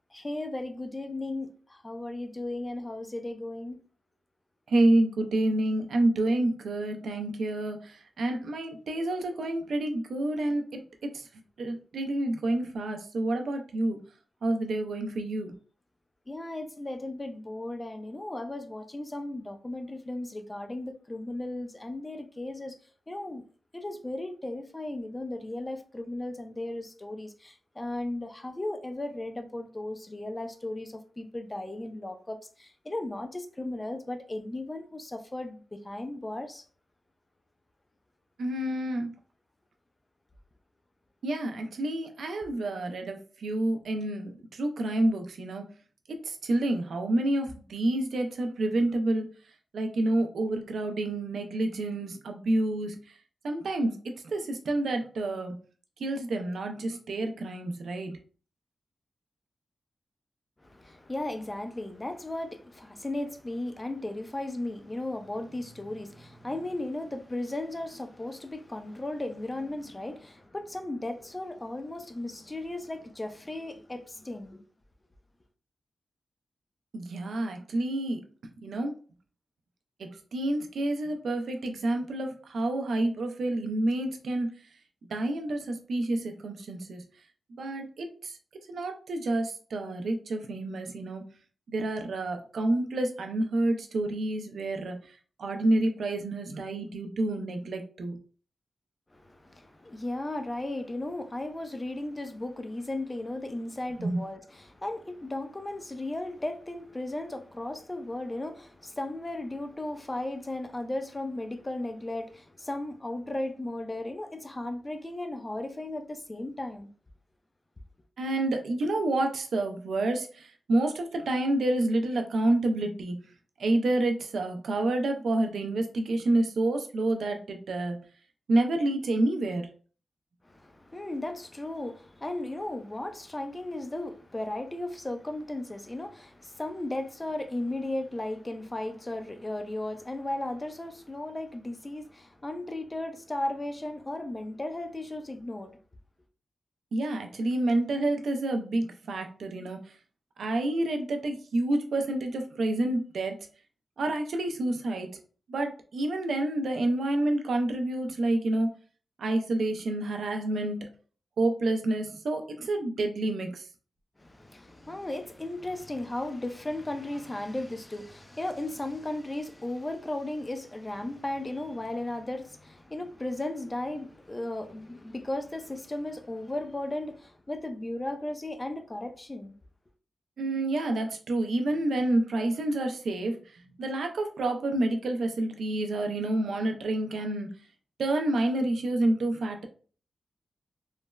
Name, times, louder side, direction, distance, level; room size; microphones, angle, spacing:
voice 1, 0.1-3.8 16.3-22.8 23.1-23.4 23.7-36.6 60.6-74.6 99.1-116.9 130.4-145.8 164.2-179.5, left 1 dB, 25° left, 0.4 m, -36 dB
voice 2, 4.7-10.6 11.1-11.2 11.6-14.0 14.4-15.5 38.4-39.1 41.2-45.6 46.3-49.3 49.7-53.0 53.4-54.0 54.2-55.6 56.0-58.2 76.9-78.2 78.6-79.0 80.0-84.5 85.1-87.0 87.5-88.3 88.7-91.2 91.7-95.0 95.4-98.2 104.0-104.2 118.2-123.2 123.6-128.0 128.5-129.7 146.9-149.8 150.4-153.3 154.0-155.1 155.5-158.7 159.2-160.9 161.4-163.7 180.4-183.4 183.8-187.5 188.0-189.7, right 2 dB, 85° right, 0.4 m, -28 dB
3.1 x 2.0 x 2.2 m
cardioid pair, 60°, 0 cm